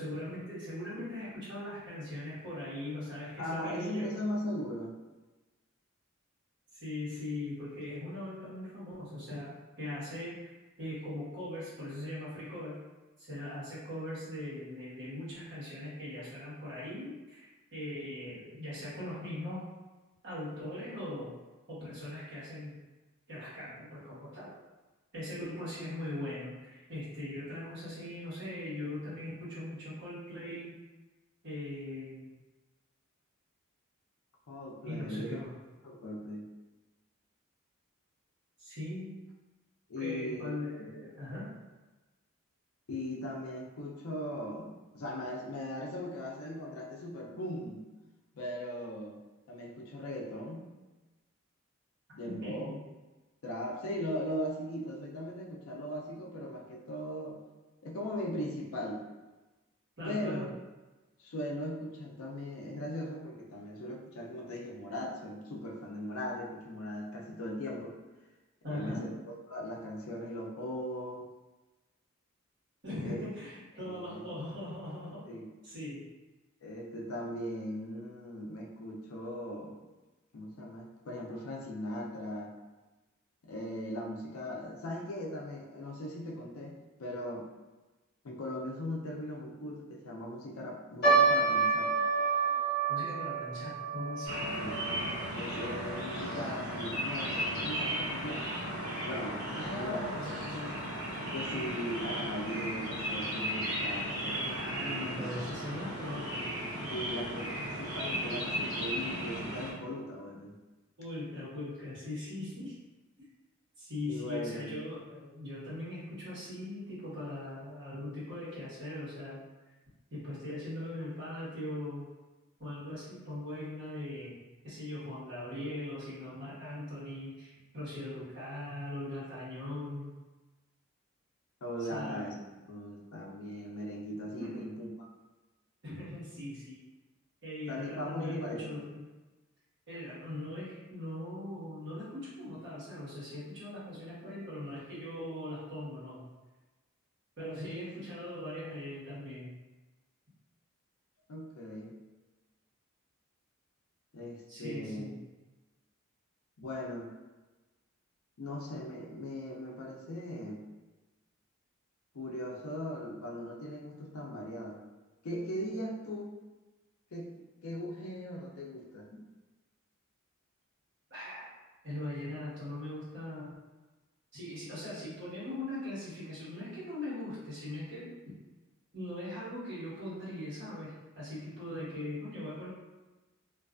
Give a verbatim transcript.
Seguramente, seguramente has escuchado las canciones por ahí o sabes que son Ah, de eso, ellos. eso es más seguro. Sí, sí, porque es una banda muy famosa, o sea, que hace eh, como covers, por eso se llama Free Cover, se hace covers de, de, de muchas canciones que ya suenan por ahí, eh, ya sea con los mismos autores o, o personas que hacen, que las cantan, pues como tal. Ese grupo sí es muy bueno. Este, y otra cosa así, no sé, yo también escucho mucho Coldplay, eh, y no Coldplay, sé yo qué más. conozco Coldplay. Sí, que, ¿cuál? Y, eh, Ajá. y también escucho, o sea, me, da- me da risa porque va a ser el contraste super boom, pero también escucho reggaetón, dembow, trap, sí, lo, lo basiquito, soy también de escuchar lo básico, pero más que todo, es como mi principal, Claro, claro. pero suelo escuchar también, es gracioso porque también suelo escuchar, como te dije, Morat, soy súper fan de Morat, escucho Morat casi todo el tiempo, eh, me Ajá. sé todas las canciones, los bobos, Todos los este, bobos. sí. Sí. Este también mm, me escucho, ¿cómo se llama esto? Por ejemplo, Frank Sinatra, eh, la música, ¿sabes qué? También, no sé si te conté, pero en Colombia usan un término muy cool que se llama música, ra- música para planchar. Música para planchar, ¿cómo así? Sí, es eh, música así como de Shakira, por ejemplo. Bueno, no sé si has Ah, escuchado, sí, sí, sí. que si Ana Gabriel, Rocío Dúrcal, Uy, pero eso sí no las conozco. sí, las que así están en todas las cinco y Jessica Escolta, ¿vale? Ultra, ultra, sí, sí. Sí, Y sí, o sea, bueno. yo, yo también escucho así, tipo para algún tipo de quehacer, o sea, tipo estoy haciendo algo en el patio o algo así, pongo ahí una de, qué sé yo, Juan Gabriel o si no, Marc Anthony, Rocío Dúrcal, Olga Tañón, Olga ¿sabes? Tañón también, merenguito así, pim pum pam. Sí, sí. Eh, Y Sandy ahora Papo, ¿qué también te parece? escucho, verga, no, no es, no, no lo escucho como tal, ¿sabes? O sea, sí he escuchado las canciones por ahí, pero no es que yo las pongo, no. Pero sí he escuchado varias de él también. Ok. Sí, Este, sí. bueno, no sé, me, me, me parece curioso cuando uno tiene gustos tan variados. ¿Qué, qué dirías tú? ¿Qué, qué género no te gusta? El vallenato no me gusta. Sí, sí, o sea, si ponemos una clasificación, no es que no me guste, sino es que no es algo que yo pondría, ¿sabes? Así tipo de que, coño, voy a poner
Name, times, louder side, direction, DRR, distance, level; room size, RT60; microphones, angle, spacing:
voice 1, 0.0-4.1 6.8-12.8 13.2-19.6 20.2-21.3 21.7-22.7 23.3-24.5 25.1-30.8 31.4-32.3 34.8-35.5 38.6-39.1 40.0-41.5 52.3-52.8 60.0-60.4 68.6-69.0 72.8-75.3 75.6-76.0 92.9-94.3 99.5-100.9 104.2-106.5 111.0-112.7 113.8-119.4 120.1-122.1 122.6-124.4 124.6-130.1 131.9-132.2 134.4-134.6 135.8-136.8 137.4-139.0 139.9-146.3 147.4-149.5 154.5-155.1 171.1-171.5 171.8-173.5 174.3-178.1 178.9-182.7, left 1 dB, 55° right, -9 dB, 1.2 m, -40 dB
voice 2, 3.4-4.9 34.5-35.4 35.8-36.5 39.9-40.5 40.8-40.9 42.9-47.8 48.3-49.2 49.5-50.7 52.1-52.8 53.4-57.4 57.8-59.0 60.0-60.5 61.2-68.0 68.6-71.3 73.0-73.2 73.8-74.2 75.3-75.5 76.6-79.7 80.3-82.5 83.4-87.5 88.2-91.9 94.3-94.8 95.3-98.4 99.0-100.0 101.3-104.2 104.8-105.3 106.9-110.6 114.0-114.8 131.6-132.4 132.7-134.9 137.7-138.6 151.3-151.9 154.1-155.1 156.6-157.1 158.4-160.6 162.1-164.8 165.2-166.3 167.1-167.3 167.6-169.2, left 1 dB, 85° left, -1 dB, 0.5 m, -39 dB
sound 1, 91.0-97.5 97.8-97.9 98.6-98.9 99.5-99.6 100.0-100.1, right 4 dB, 45° left, 0.8 m, -30 dB
sound 2, 94.3-109.7, equal, 85° right, 1.0 m, -36 dB
2.5 x 2.3 x 2.4 m, 1.2 s
head